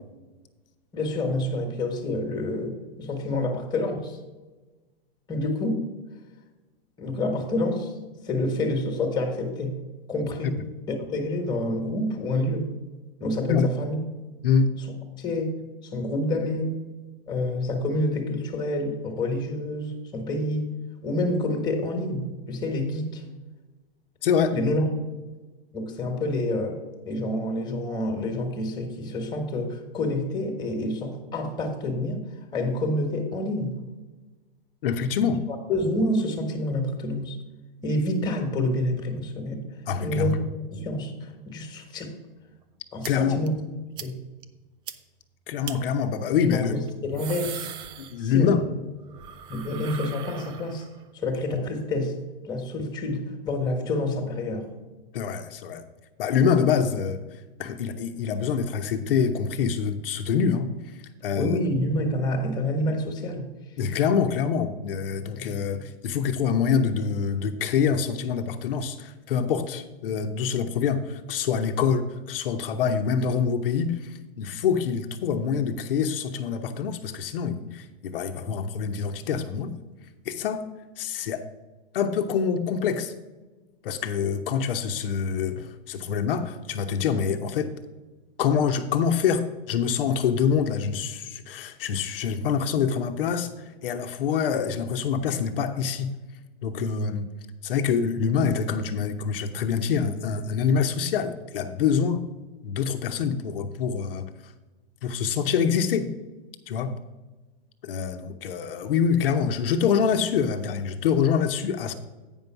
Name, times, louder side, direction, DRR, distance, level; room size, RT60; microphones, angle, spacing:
voice 1, 0.9-4.2 5.3-5.8 7.0-7.9 8.2-9.7 10.1-10.6 10.9-12.7 13.2-14.0 15.2-16.8 17.3-20.8 21.0-23.2 24.5-24.9 25.7-26.8 27.1-32.2 32.5-33.7 35.7-37.4 37.8-39.7 40.0-40.4 40.7-42.1 42.9-43.6 44.0-44.2 46.5-47.6 48.2-48.7 49.5-50.8 51.1-52.1 52.5-54.7 61.3-63.4, left 1 dB, 15° left, 4 dB, 1.4 m, -28 dB
voice 2, 24.2-24.6 34.8-35.5 39.9-40.4 43.0-43.4 45.5-46.8 48.1-48.6 55.1-55.8 56.2-57.2 57.6-60.7 61.2-61.6 63.8-79.7 80.2-80.7 81.0-81.4 81.9-83.1 83.8-87.7 88.4-93.5 93.8-96.1 96.6-97.3 97.6-102.2 102.6-104.3 105.0-106.1 106.7-106.9 107.8-111.9, left 6 dB, 70° left, 7 dB, 0.9 m, -25 dB
sound 1, 43.0-43.1 43.5-43.6 44.0-44.1 44.4-44.5 44.9-45.0 45.6-45.8 46.9-48.6 48.9-51.0, right 9 dB, 15° right, 0.3 m, -39 dB
8.8 x 5.5 x 5.8 m, 1.2 s
hypercardioid pair, 130°, 29 cm